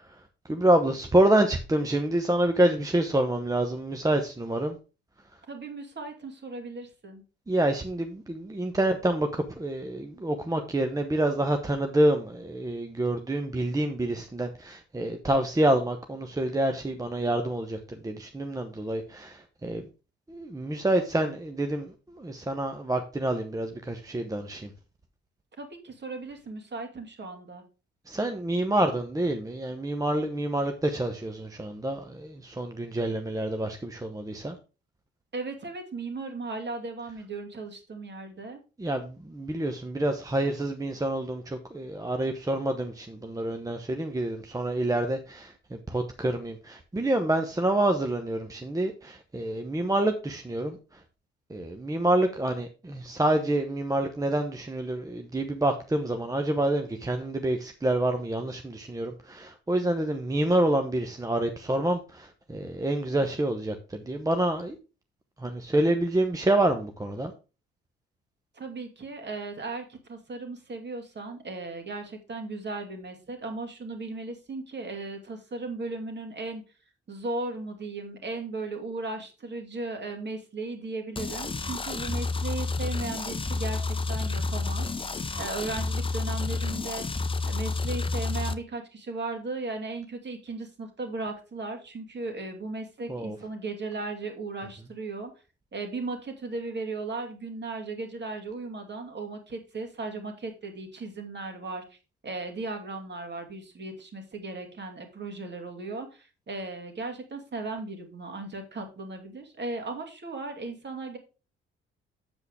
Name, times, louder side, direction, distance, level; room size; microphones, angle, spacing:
voice 1, 0.4-4.8 7.5-19.8 20.3-24.7 28.1-34.6 38.8-51.0 51.5-64.8 65.4-67.3 93.1-93.4, right 1 dB, 10° right, 1.0 m, -27 dB
voice 2, 5.5-7.2 25.6-27.6 35.3-38.6 68.5-76.6 77.1-84.9 85.4-87.0 87.4-95.4 95.7-102.0 102.2-111.2, right 3 dB, 35° right, 2.5 m, -36 dB
sound 1, 81.2-88.5, left 3 dB, 15° left, 0.8 m, -30 dB
8.0 x 7.1 x 3.5 m
figure-of-eight pair, 45°, 31 cm